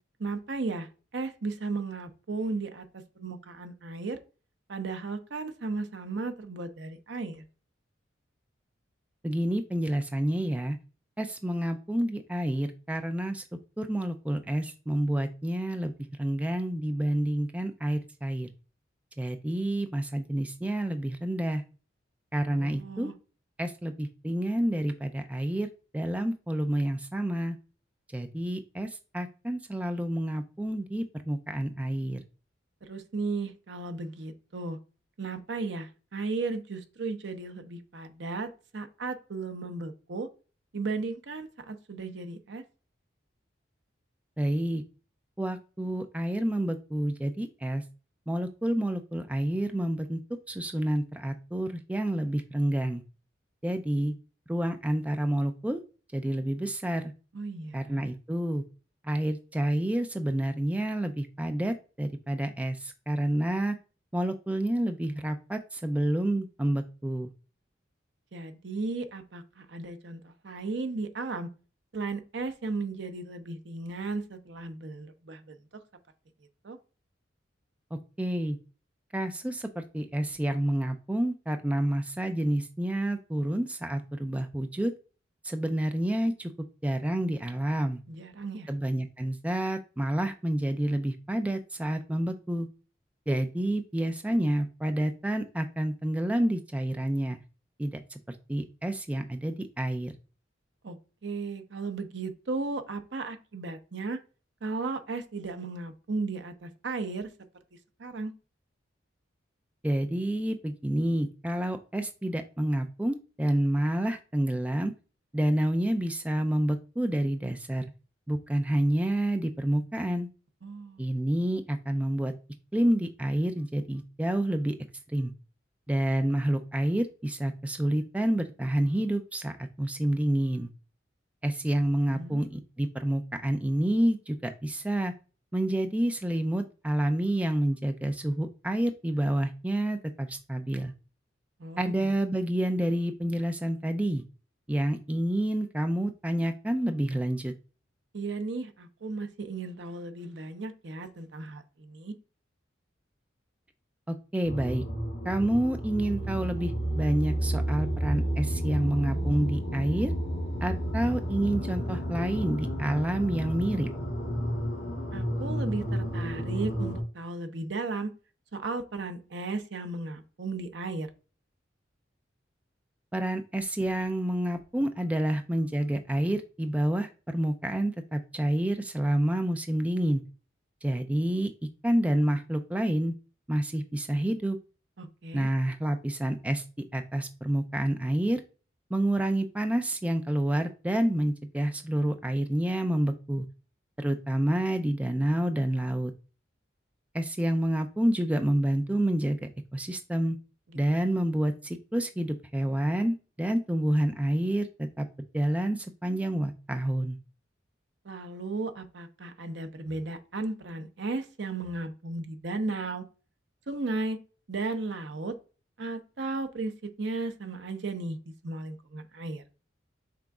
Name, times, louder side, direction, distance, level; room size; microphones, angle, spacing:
voice 1, 0.2-4.2 4.7-7.4 22.5-23.1 32.8-34.8 35.2-40.3 40.7-42.6 57.3-58.1 68.3-71.5 71.9-75.6 76.6-76.8 88.1-88.7 100.8-104.2 104.6-107.3 108.0-108.3 120.6-121.1 132.1-132.4 141.6-141.9 148.1-152.1 165.1-168.1 168.5-171.1 185.0-185.5 200.7-201.1 208.0-213.0 213.7-214.2 214.5-215.4 215.8-219.4, right 3 dB, 70° right, 0.7 m, -35 dB
voice 2, 9.2-10.8 11.2-13.4 13.8-15.9 16.2-18.5 19.2-21.6 22.3-23.1 23.6-25.7 25.9-27.6 28.1-32.2 44.4-44.8 45.4-47.8 48.3-50.2 50.5-53.0 53.6-54.1 54.5-55.8 56.1-57.1 57.7-58.6 59.0-63.8 64.1-67.3 78.2-78.6 79.1-84.9 85.4-86.5 86.8-88.0 88.7-92.7 93.3-97.4 97.8-100.1 109.8-114.9 115.3-117.8 118.3-120.3 121.0-122.3 122.7-124.7 125.1-125.3 125.9-129.5 129.8-130.7 131.4-135.1 135.5-140.9 141.8-144.2 144.7-147.5 154.1-154.8 155.2-160.1 160.6-163.9 173.1-180.2 180.8-181.5 181.8-183.1 183.5-184.6 185.3-186.6 186.9-188.4 188.9-193.5 194.0-196.1 197.1-200.4 200.8-204.7 205.0-205.1 205.3-207.2, right 1 dB, 5° right, 0.3 m, -28 dB
sound 1, 154.4-167.0, equal, 90° left, 1.6 m, -31 dB
5.9 x 3.8 x 2.3 m
head